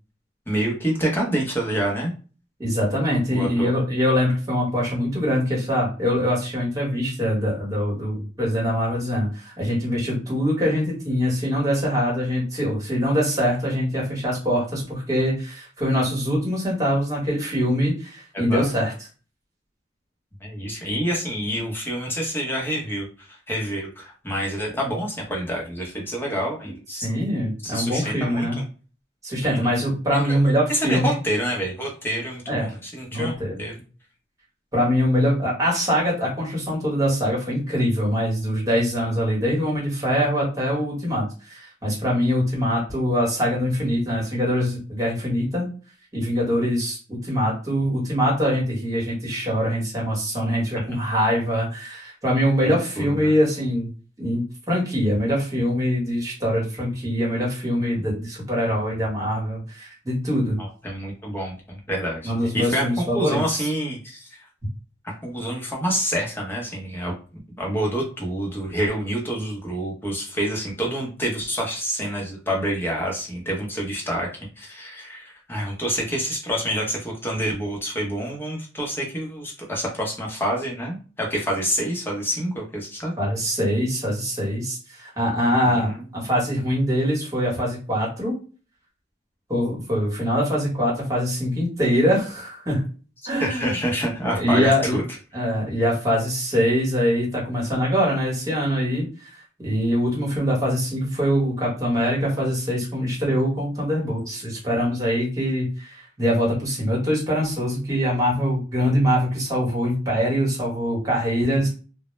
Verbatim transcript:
meio que decadente já, né? Exatamente, O e eu, ator. e eu lembro que foi uma aposta muito grande, que essa, eu, eu assisti uma entrevista da, do, do presidente da Marvel dizendo, a gente investiu tudo que a gente tinha, se não desse errado, a gente, se, se não desse certo, a gente ia fechar as portas, porque foi os nossos últimos centavos naquele filme e deu Exato. certo. É isso. E assim, e o filme, não sei se você já reviu, reviu, mas é- tá bom assim a qualidade, os efeitos é legal e Sim, é se um bom sustenta filme, muito. né? Sustenta, Uhum. mas para mim o melhor Tem que saber filme roteiro, né, velho? Roteiro é muito bom. é, Se não tiver um roteiro. roteiro. Pra mim, o melhor. A a saga, a construção toda da saga foi incrível, mas dos dez anos ali, desde o Homem de Ferro até o Ultimato. Mas pra mim, o Ultimato, a saga do infinito, né? Os Vingadores Guerra Infinita e Vingadores Ultimato. Ultimato a gente ri, a gente chora, a gente se emociona, a gente fica com raiva. Pra mim, o melhor Tem tudo. filme, assim, em franquia, melhor filme de história de franquia, melhor filme de, de super-herói da Marvel, de tudo. Nossa, é muito bom, cara, Um verdade. dos E meus foi a filmes conclusão, favoritos. assim, a conclusão de forma certa, né? Assim, a- abordou tudo, reuniu todos os grupos, fez assim, todo mundo teve suas cenas para brilhar, assim, teve um seu destaque. Ah, vamos torcer que esses próximos, já que você falou que o Thunderbolts foi bom, vamos torcer que os- essa próxima fase, né? É o que? Fase seis, fase cinco, é o que você sabe? Fase seis, fase seis. A, a, Uhum. a fase ruim deles foi a fase quatro. O, foi o final da fase quatro, a fase cinco inteira. E Apaga a, e, tudo. é, e a fase seis aí tá começando agora, né? Esse ano aí. E o último filme da fase cinco foi o Capitão América, a fase seis como estreou com o Thunderbolts. Esperamos aí que dê a volta por cima. Eu tô esperançoso que a Marvel, grande Marvel que salvou Império, salvou carreiras,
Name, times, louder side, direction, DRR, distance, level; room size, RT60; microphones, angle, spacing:
voice 1, 0.5-2.1 3.3-3.7 18.3-18.7 20.4-27.1 27.6-28.6 29.4-29.7 30.1-30.4 30.7-33.3 33.6-33.7 52.6-53.3 60.6-62.9 63.1-64.4 65.0-67.1 67.6-74.3 74.6-83.1 85.6-86.3 93.4-95.0, equal, 10° left, -2 dB, 0.7 m, -27 dB
voice 2, 2.6-18.9 27.0-28.6 29.2-31.2 32.5-32.7 33.1-33.6 34.7-45.7 46.1-53.9 54.2-60.6 62.2-63.7 83.2-88.3 89.5-92.9 93.3-93.8 94.2-95.0 95.3-111.7, equal, 20° right, -4 dB, 1.0 m, -23 dB
2.1 x 2.0 x 3.0 m, 0.36 s
head